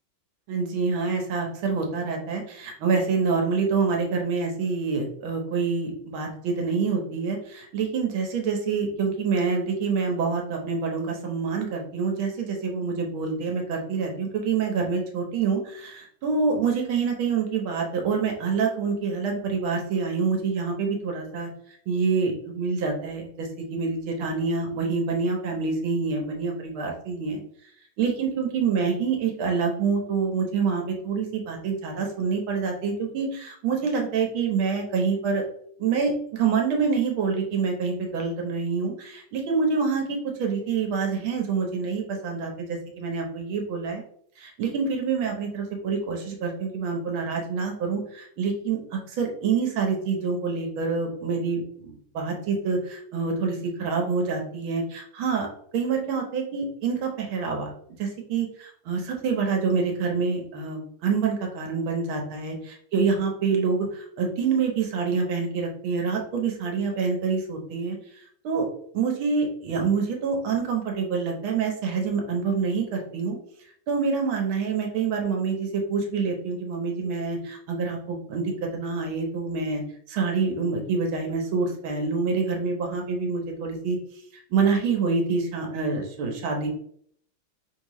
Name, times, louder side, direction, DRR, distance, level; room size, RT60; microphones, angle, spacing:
voice 1, 0.5-21.5 21.9-27.4 28.0-35.4 35.8-44.0 44.4-55.5 55.7-57.7 58.0-68.0 68.4-68.7 68.9-73.4 73.9-79.8 80.1-84.0 84.5-86.7, right 5 dB, 70° right, 2 dB, 1.6 m, -26 dB
5.1 x 2.8 x 3.0 m, 0.64 s
omnidirectional pair, 2.4 m